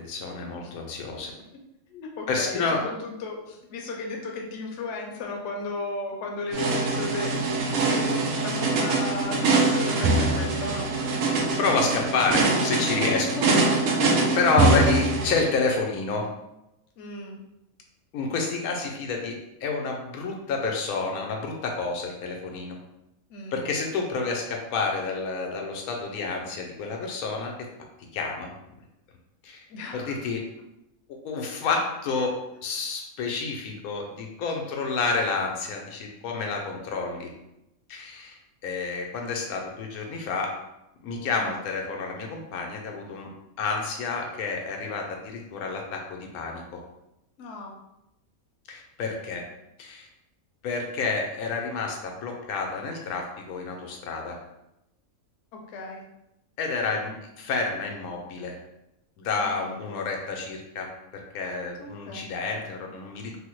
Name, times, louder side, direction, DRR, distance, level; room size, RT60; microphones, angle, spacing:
voice 1, 0.0-1.3 2.3-2.8 11.6-13.3 14.4-16.3 18.1-22.8 23.5-27.5 28.1-28.5 29.4-29.6 29.9-30.5 31.1-32.3 32.6-37.3 37.9-38.3 38.6-40.5 41.0-43.3 43.6-46.6 48.7-49.4 49.8-50.1 50.6-54.4 56.6-58.6 59.2-60.9 61.1-63.4, left 4 dB, 90° left, 1 dB, 1.1 m, -29 dB
voice 2, 1.9-7.4 7.8-10.9 13.1-13.5 17.0-17.4 23.3-23.7 29.7-30.2 41.4-41.6 47.4-47.8 55.5-56.0 59.4-59.9 61.8-62.3, left 3 dB, 60° left, 0 dB, 0.8 m, -35 dB
sound 1, 6.5-15.4, right 3 dB, 85° right, 1.1 m, -23 dB
3.4 x 2.0 x 3.0 m, 0.88 s
omnidirectional pair, 1.5 m